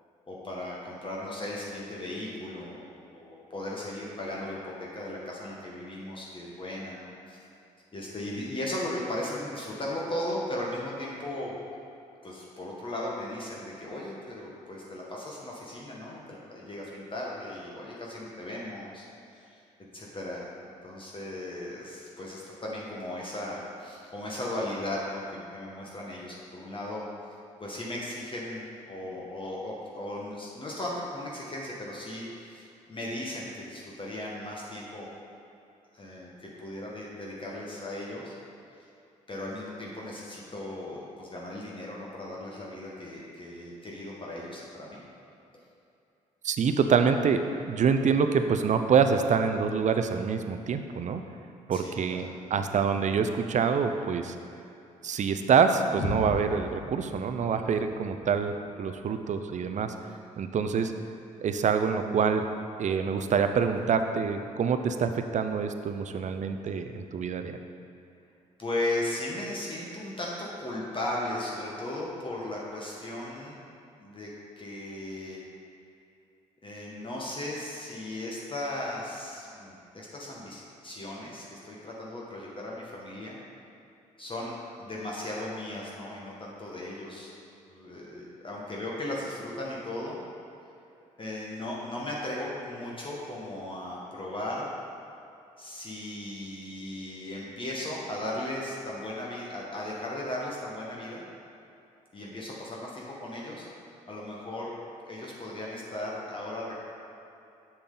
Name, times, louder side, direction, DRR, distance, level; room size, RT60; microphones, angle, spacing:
voice 1, 0.3-7.4 7.9-11.6 12.2-19.0 19.3-19.6 19.9-27.0 27.6-35.1 35.9-38.3 39.3-45.0 51.7-52.2 68.6-73.6 74.0-74.3 74.6-75.4 76.6-83.4 84.2-84.5 84.8-87.3 87.7-90.2 91.2-94.7 95.6-101.2 102.1-103.7 104.1-104.8 105.1-106.8, left 1 dB, 30° left, -4 dB, 1.3 m, -37 dB
voice 2, 46.4-47.4 47.7-51.2 51.7-54.4 55.0-59.9 60.4-60.9 61.4-62.4 62.8-67.5, right 6 dB, 50° right, 8 dB, 0.5 m, -26 dB
sound 1, 56.0-60.0, left 1 dB, 50° left, 1.5 m, -38 dB
6.8 x 5.8 x 3.9 m, 2.7 s
hypercardioid pair, 50°, 16 cm